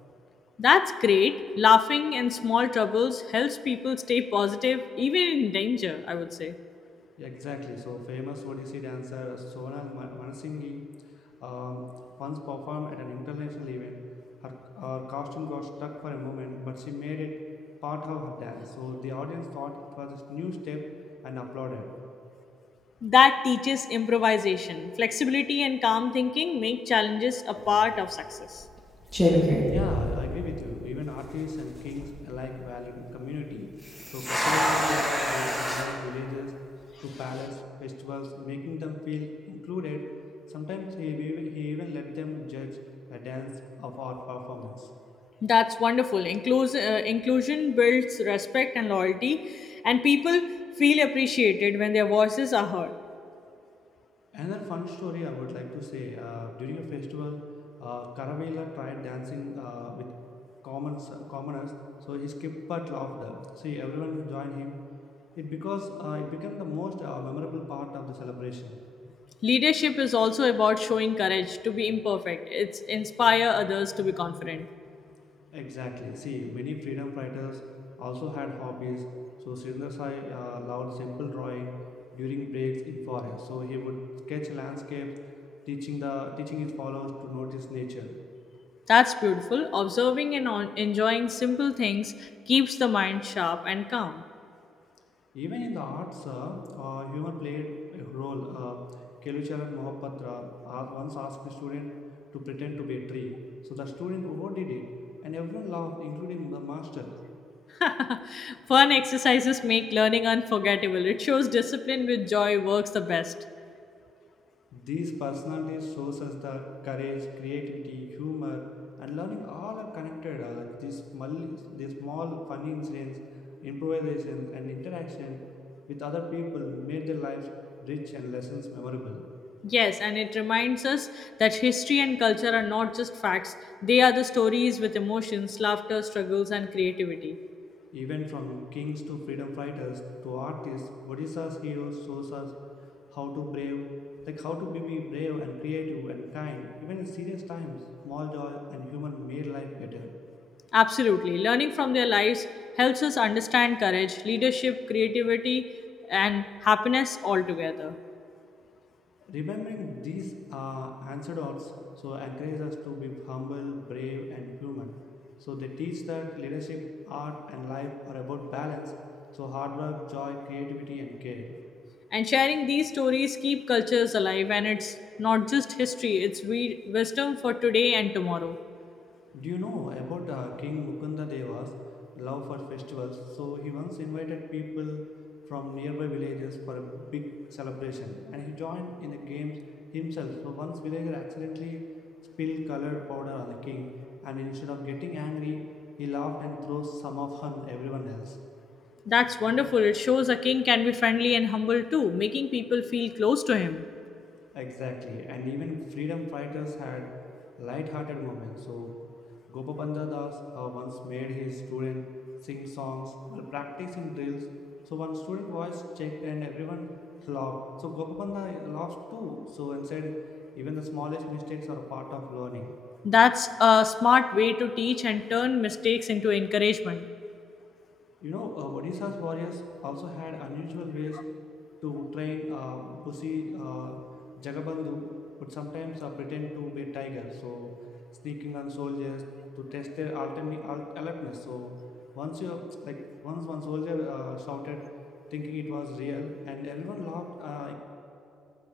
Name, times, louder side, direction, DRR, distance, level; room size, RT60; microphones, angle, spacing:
voice 1, 0.6-6.5 23.0-28.6 45.4-50.5 50.8-52.9 69.4-74.7 88.9-94.2 107.8-113.3 129.6-133.5 133.8-137.4 150.7-152.4 152.8-155.7 156.1-157.9 172.1-178.6 199.1-203.8 223.0-227.1, left 6 dB, 55° left, 13 dB, 0.4 m, -25 dB
voice 2, 7.2-10.8 11.4-11.9 12.2-14.0 14.4-17.3 17.8-20.8 21.2-21.9 29.7-33.7 34.1-36.5 37.0-40.0 40.5-42.7 43.1-43.5 43.8-44.9 54.3-57.4 57.8-60.1 60.6-61.7 62.1-64.8 65.4-68.8 75.5-77.6 78.0-79.0 79.4-81.7 82.1-84.0 84.3-85.1 85.7-88.2 95.3-98.8 99.2-101.9 102.3-103.4 103.7-104.8 105.2-107.2 114.7-118.7 119.0-123.2 123.6-125.4 125.9-127.5 127.8-129.2 137.9-142.5 143.1-143.9 144.3-147.8 148.0-150.1 159.2-161.7 162.0-164.9 165.5-168.9 169.3-171.5 179.3-181.7 182.2-185.0 185.5-189.6 189.9-191.8 192.4-193.9 194.2-195.6 196.0-198.4 204.5-207.1 207.6-208.9 209.5-212.0 212.4-214.5 214.9-216.9 217.2-220.2 220.6-222.7 228.2-231.2 231.8-234.0 234.4-235.1 235.4-237.7 238.2-239.2 239.6-241.7 242.1-244.9 245.3-247.7, left 4 dB, 80° left, 4 dB, 1.0 m, -35 dB
sound 1, 27.6-27.9 28.6-28.8 29.1-30.7 31.0-31.1 31.7-32.1 33.8-35.8, left 1 dB, 10° left, 2.8 m, -26 dB
14.5 x 5.0 x 8.2 m, 2.8 s
cardioid pair, 90°, 0 cm